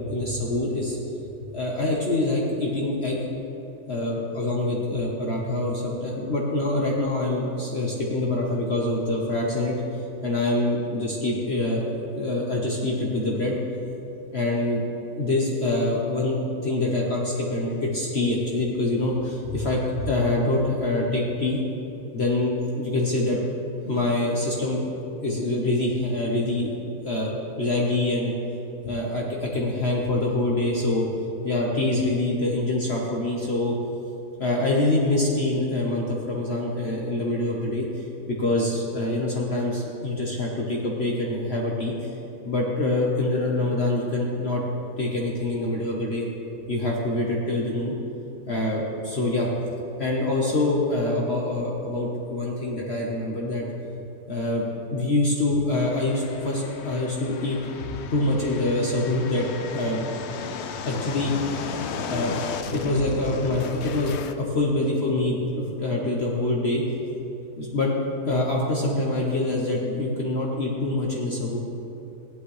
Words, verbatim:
in the summer is uh, I actually like eating egg uh, along with uh, paratha or something. But now, right now, I'm s- uh, skipping the paratha because of the fats in it, and I'm just keep uh, uh, I just eat it with the bread. And this uh, one thing that I can't skip, and it's tea actually, because you know if I uh, don't uh, take tea, then you can say that my system is really uh, really uh, laggy, and uh, I, ca- I can hang for the whole day. So yeah, tea is really the engine start for me. So uh, I really miss tea in the month of Ramadan uh, in the middle of the day, because uh, you know sometimes you just have to take a break and have a tea. But uh, in the Ramadan, you can not take anything in the middle of the day. You have to wait it till the noon. Uh, so yeah, and also uh, about uh, about one thing that I remember, that uh, we used to. Uh, I used first. I used to eat too much in the suhoor, that uh, actually uh, it was like a my- it was a full belly for me uh, till the whole day. But uh, after some time, I realized that you cannot eat too much in the suhoor,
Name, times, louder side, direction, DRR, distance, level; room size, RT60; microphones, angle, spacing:
voice 1, 0.1-1.0 1.5-3.2 3.9-9.7 10.2-13.6 14.3-14.8 15.2-21.6 22.1-23.4 23.8-24.9 25.2-26.8 27.0-28.3 28.8-31.1 31.4-33.8 34.4-42.1 42.4-44.6 45.0-46.2 46.7-47.9 48.5-49.5 50.0-53.6 54.3-54.6 54.9-60.0 60.8-61.4 62.1-62.3 62.7-66.8 67.6-67.9 68.2-71.6, left 2 dB, 40° left, -3 dB, 1.2 m, -25 dB
sound 1, 55.8-64.3, left 6 dB, 90° left, 0.5 m, -35 dB
16.0 x 10.5 x 3.3 m, 2.9 s
omnidirectional pair, 1.8 m